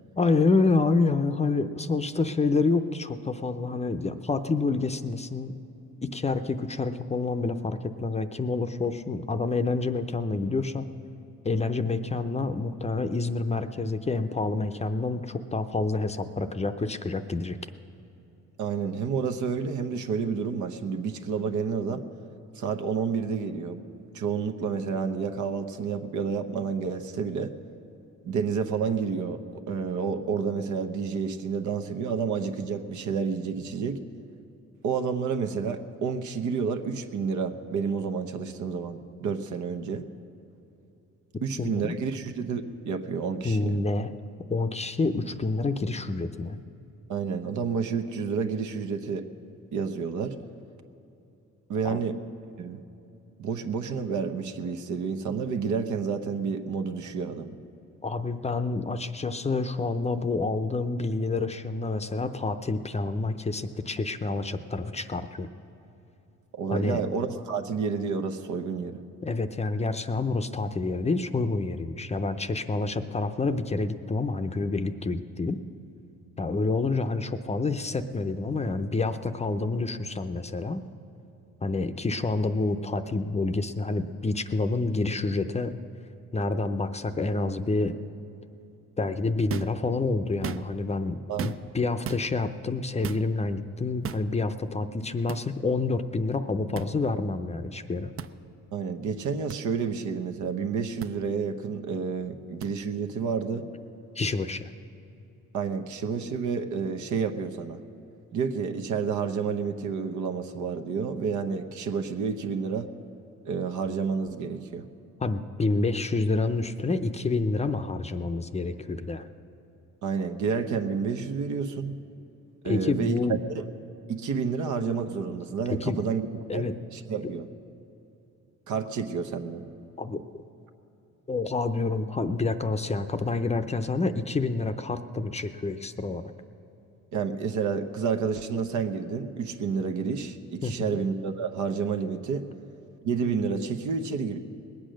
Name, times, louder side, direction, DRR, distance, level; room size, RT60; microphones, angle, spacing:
voice 1, 0.2-5.5 6.0-10.9 11.4-17.6 41.6-42.0 43.4-44.1 44.5-46.6 51.8-52.0 58.0-65.5 66.7-67.0 69.2-75.6 76.4-80.8 81.6-85.7 86.3-87.9 89.0-98.1 104.2-104.7 115.2-119.2 122.7-123.4 125.8-126.0 126.5-126.7 130.0-130.2 131.3-136.2 140.6-141.0, left 3 dB, 20° left, 9 dB, 0.6 m, -28 dB
voice 2, 18.6-22.1 22.6-23.8 24.1-27.6 28.2-34.0 34.8-40.1 41.4-43.7 47.1-49.3 49.7-50.4 51.7-52.2 52.6-52.8 53.4-57.5 66.6-69.0 91.3-91.5 98.7-103.7 105.5-107.8 108.3-112.9 113.4-114.9 120.0-122.0 122.6-123.6 124.1-126.3 126.5-127.5 128.7-129.7 137.1-142.4 143.0-144.4, right 5 dB, 75° right, 7 dB, 0.9 m, -30 dB
Boxing - Sounds of Block, 89.5-89.8 90.3-90.9 91.4-91.8 92.0-92.2 93.0-93.3 94.0-94.3 95.3-95.4 96.7-96.9 98.2-98.3 99.5-99.6 101.0-101.1 102.6-102.7, right 9 dB, 45° right, 0.5 m, -35 dB
20.0 x 8.5 x 6.4 m, 2.9 s
cardioid pair, 90°, 30 cm